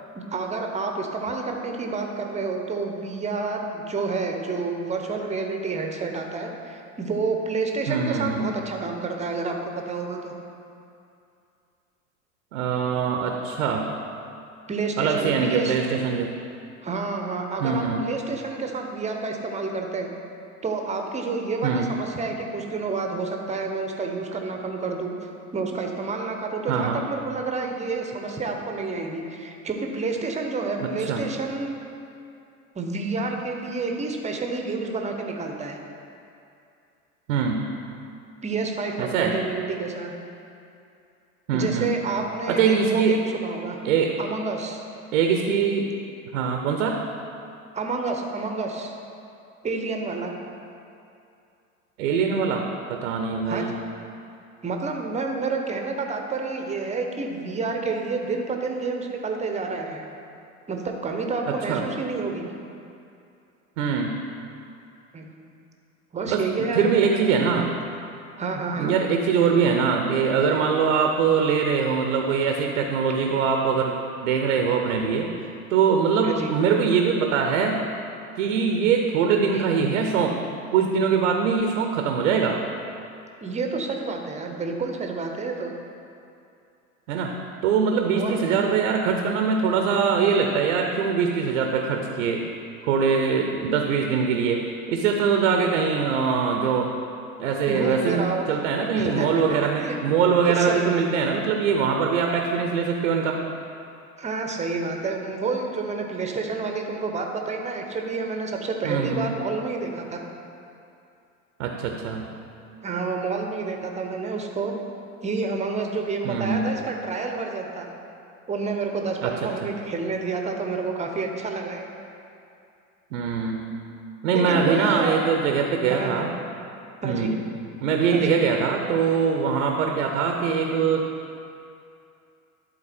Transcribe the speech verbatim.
अगर आप इस्तेमाल करने की बात कर रहे हो तो वीआर जो है, जो वर्चुअल रियलिटी हेडसेट आता है, वो हुँ, प्लेस्टेशन के साथ हुँ। बहुत अच्छा काम करता है, अगर आपको पता होगा तो। अ, अच्छा, अलग से प्लेस्टेशन यानी कि पीएस प्लेस्टेशन जो हाँ, हाँ, हुँ, अगर आप हुँ। प्लेस्टेशन के साथ वीआर का इस्तेमाल करते हैं, तो आपकी जो ये वाली हुँ। समस्या है कि कुछ दिनों बाद हो सकता है मैं उसका यूज़ करना कम कर दूँ, मैं उसका इस्तेमाल ना करूँ, तो हाँ, जहाँ तक हाँ। मेरे को लग रहा है ये समस्या आपको नहीं आएगी। क्योंकि प्लेस्टेशन जो है, अच्छा। प्लेस्टेशन वीआर के लिए ही स्पेशली गेम्स बना के निकालता है, हुँ, पी एस फाइव ऐसा है? कंपैटिबिलिटी के साथ। हुँ, हुँ। जैसे आपने अच्छा, एक एक वो इसकी गेम सुना होगा, ए अमंग अस। एक इसकी हाँ, कौन-सा? अमंग अस अमंग अस एलियन वाला। एलियन वाला? पता नहीं हाँ भाई। जी, मतलब मैं मेरे कहने का तात्पर्य ये है कि वीआर के लिए दिन पर दिन गेम्स निकलते जा रहे हैं, मतलब कमी तो आपको अच्छा। महसूस ही नहीं होगी। हुँ। हम्म, बस बस यही है फिर यार। भी एक चीज़ है ना, हाँ, हाँ, हाँ। यार एक चीज़ और भी है ना कि अगर मान लो आप ले रहे हो, मतलब कोई ऐसी टेक्नोलॉजी को आप अगर देख रहे हो अपने लिए, तो हाँ जी। मतलब मेरे को ये भी पता है कि ये थोड़े दिन का ही है शौक, कुछ दिनों के बाद में ये शौक खत्म हो जाएगा, ये तो सच बात है यार, बिल्कुल सच बात है ये तो। है ना? तो मतलब बीस तीस और हज़ार रुपए यार खर्च करना में थोड़ा-सा ये लगता है यार, क्यों बीस तीस हज़ार रुपए खर्च किए, थोड़े दस बीस दिन के लिए? इससे अच्छा तो जाके कहीं अ, जो ऐसे घूम वैसे फिर आओ। चलता है ना कहीं मॉल वगैरह में, ये मॉल ये वगैरह भी सही तो बात मिलते हैं ना, मतलब ये वहाँ पर भी आप एक्सपीरियंस ले सकते हो इनका। हाँ, सही बात है। वो जो मैंने प्ले स्टेशन वाली तुमको बात बताई ना, एक्चुअली ये मैंने सबसे हुँ, पहली बार हुँ। मॉल में ही देखा था। अच्छा, अच्छा। हाँ, वो मॉल में ही देखा था मैंने उसको। ये अमंग अस जो गेम हुँ, बताया था, हुँ। इसका ट्रायल वर्जन था। उनने मेरे को दस अच्छा, पंद्रह अच्छा। मिनट खेलने दिया था, तो मेरे को काफी अच्छा लगा है। हुँ। नहीं, मैं लेकिन अभी ना वही है। एक जगह पे गया हाँ, था। हाँ जी, हुँ। मैं भी हाँ एक जगह जी, गया था, तो वहाँ पर क्या था कि एक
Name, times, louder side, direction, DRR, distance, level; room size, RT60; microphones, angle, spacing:
voice 1, 0.1-10.3 14.7-15.8 16.8-20.1 20.6-25.1 25.5-31.7 32.7-35.8 38.4-40.1 41.5-43.8 44.2-44.8 47.7-49.0 49.6-50.3 53.5-53.7 54.6-60.1 60.7-62.5 65.1-65.3 66.1-67.3 68.4-68.9 76.2-76.5 79.5-79.7 83.4-85.7 88.1-88.4 97.7-98.4 99.0-99.4 99.8-100.0 100.4-101.0 104.2-110.2 112.8-114.7 115.2-117.9 118.5-121.9 124.3-125.2 125.9-126.3 127.0-127.4 128.1-128.4, right 4 dB, 15° right, 3 dB, 0.8 m, -29 dB
voice 2, 7.9-8.5 12.5-13.9 15.0-16.3 17.6-18.0 21.6-21.9 26.7-27.0 30.8-31.3 37.3-37.6 39.0-39.4 41.5-41.9 42.5-43.2 43.8-44.1 45.1-45.9 46.3-47.0 52.0-53.7 61.5-61.9 63.8-64.1 66.3-67.8 68.8-74.0 74.2-75.3 75.7-77.8 78.4-80.4 80.7-82.6 87.1-87.3 87.6-92.5 92.8-96.9 97.4-103.4 108.8-109.3 111.6-112.2 116.2-116.7 119.2-119.7 123.1-123.6 124.2-126.3 127.0-127.4 127.8-131.1, right 6 dB, 65° right, 3 dB, 0.8 m, -23 dB
11.5 x 4.0 x 4.4 m, 2.6 s
figure-of-eight pair, 80°, 42 cm